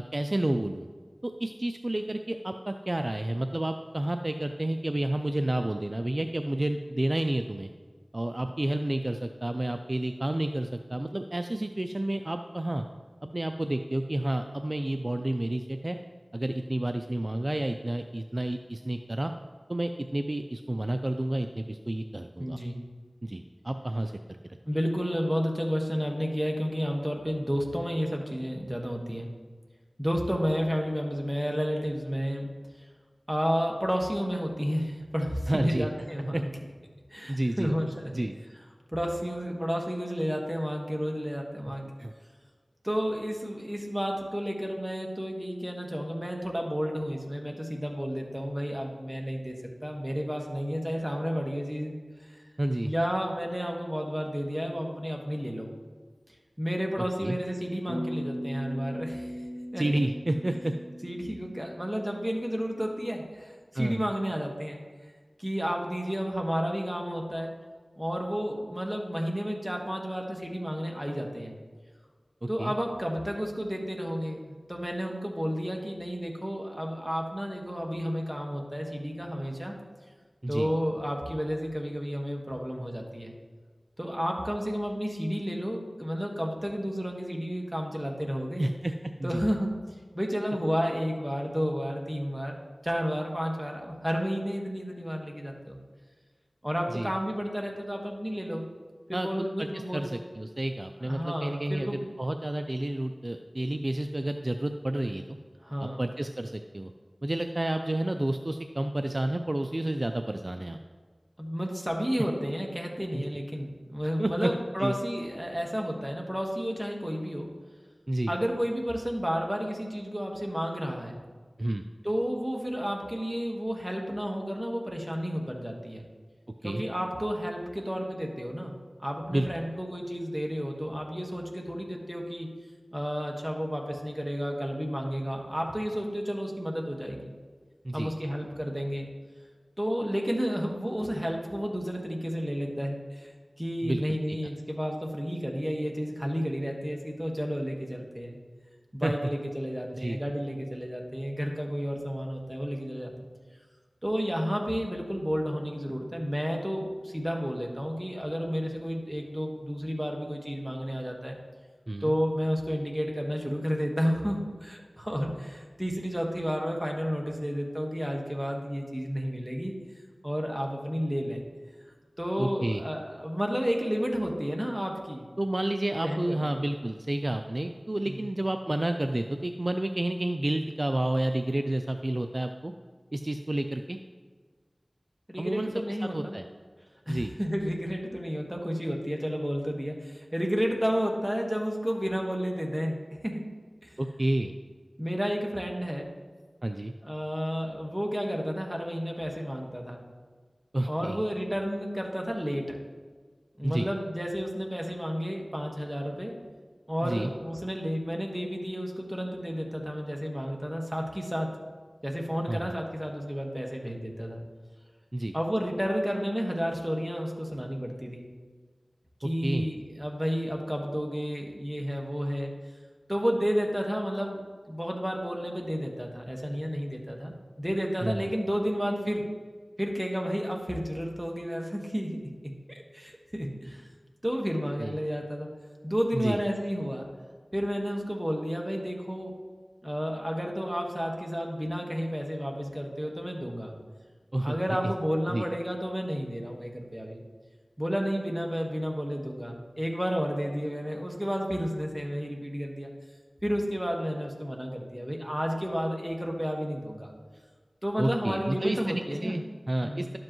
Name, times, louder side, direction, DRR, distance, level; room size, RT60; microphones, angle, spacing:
voice 1, 0.1-0.9 1.2-7.7 8.1-12.9 13.2-16.0 16.3-19.3 19.7-22.6 23.2-24.1 35.5-35.9 36.3-36.4 37.3-37.7 38.1-38.4 41.7-42.1 52.6-52.9 57.0-57.4 59.8-60.7 63.7-64.0 72.6-72.7 80.4-80.7 88.6-88.9 89.2-89.4 96.9-97.1 99.1-99.3 99.6-101.9 102.2-105.2 105.8-106.9 107.2-110.8 113.1-113.2 114.2-114.5 114.8-115.0 118.1-118.3 121.6-121.8 126.6-126.8 129.3-129.5 137.8-138.1 143.8-144.4 149.0-149.1 149.9-150.2 161.9-162.1 172.4-172.8 175.4-182.7 183.1-184.0 185.4-185.7 186.0-186.4 187.1-187.3 194.0-194.5 196.6-196.9 200.7-201.2 203.6-203.9 207.0-207.3 212.5-212.7 215.1-215.4 219.2-219.7 228.0-228.3 234.8-235.0 236.1-236.4 244.3-244.9 245.3-245.4 258.0-260.2, right 1 dB, 45° right, 6 dB, 0.4 m, -30 dB
voice 2, 22.4-22.8 24.6-29.3 30.0-32.5 33.3-36.5 37.1-37.9 38.9-41.9 42.8-51.9 52.8-55.7 56.6-59.3 59.7-59.8 60.4-60.5 61.0-64.8 65.4-67.5 68.0-71.5 72.5-79.8 80.5-83.3 84.0-88.6 89.2-89.7 90.1-95.8 96.6-98.6 99.1-100.1 101.0-102.0 105.6-106.0 111.4-117.5 118.3-121.2 122.0-126.1 126.6-132.5 132.9-137.3 137.9-139.1 139.8-143.3 143.6-148.4 148.9-153.1 154.0-161.4 162.0-169.7 170.2-171.4 172.2-175.3 176.0-176.6 178.0-178.2 185.3-186.4 187.1-193.5 193.8-194.0 195.0-196.1 197.0-200.0 200.8-202.8 203.6-206.3 206.9-211.5 212.0-214.4 215.3-218.2 219.2-222.5 223.1-227.3 227.6-229.3 229.8-233.8 234.2-235.5 235.8-237.1 237.5-239.3 239.8-243.8 244.4-247.2 247.8-252.9 253.4-257.1 257.8-259.5 259.8-260.1, equal, 10° right, 0 dB, 1.5 m, -31 dB
Bass guitar, 57.9-62.2, equal, 65° left, 0.9 m, -38 dB
11.5 x 7.6 x 3.1 m, 1.5 s
wide cardioid pair, 45°, 0 cm